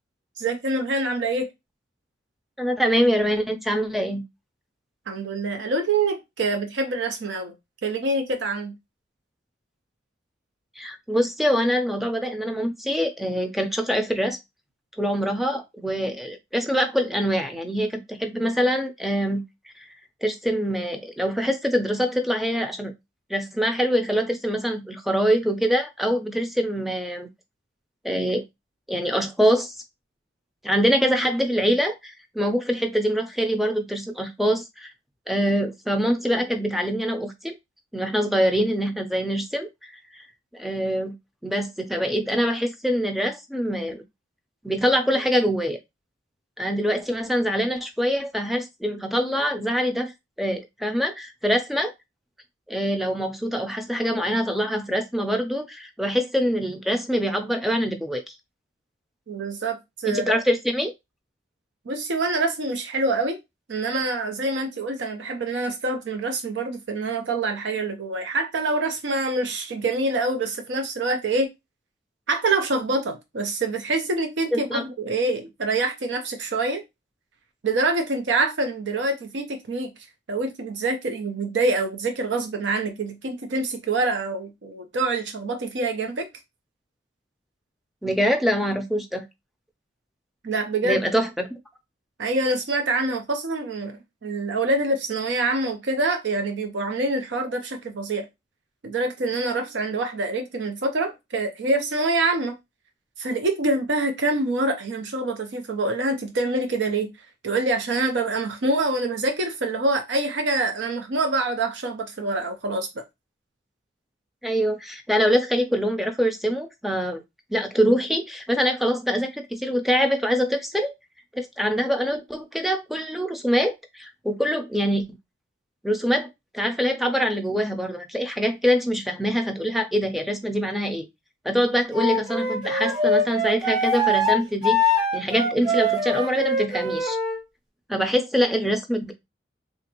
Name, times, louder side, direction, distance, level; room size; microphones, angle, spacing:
voice 1, 0.4-1.5 5.1-7.5 7.8-8.7 59.3-60.2 61.9-63.4 63.7-71.5 72.3-76.8 77.6-79.9 80.3-86.3 90.4-91.0 92.2-98.2 98.8-102.6 103.2-107.1 107.4-112.9 137.9-138.1, right 2 dB, 85° right, 0.5 m, -25 dB
voice 2, 2.6-4.2 10.8-14.4 15.0-19.4 20.2-22.9 23.3-27.3 28.0-28.4 28.9-29.8 30.6-34.9 35.3-37.5 37.9-40.2 40.5-41.1 41.4-44.0 44.6-45.8 46.6-50.1 50.4-51.9 52.7-58.2 60.1-60.9 74.5-74.8 88.0-89.2 90.8-91.5 114.4-117.2 117.5-120.9 121.3-125.1 125.8-126.3 126.5-131.1 131.4-137.2 137.9-139.1, equal, ahead, 0.4 m, -24 dB
Wind instrument woodwind instrument, 131.9-137.4, left 1 dB, 25° right, 1.0 m, -23 dB
3.2 x 2.5 x 2.9 m
head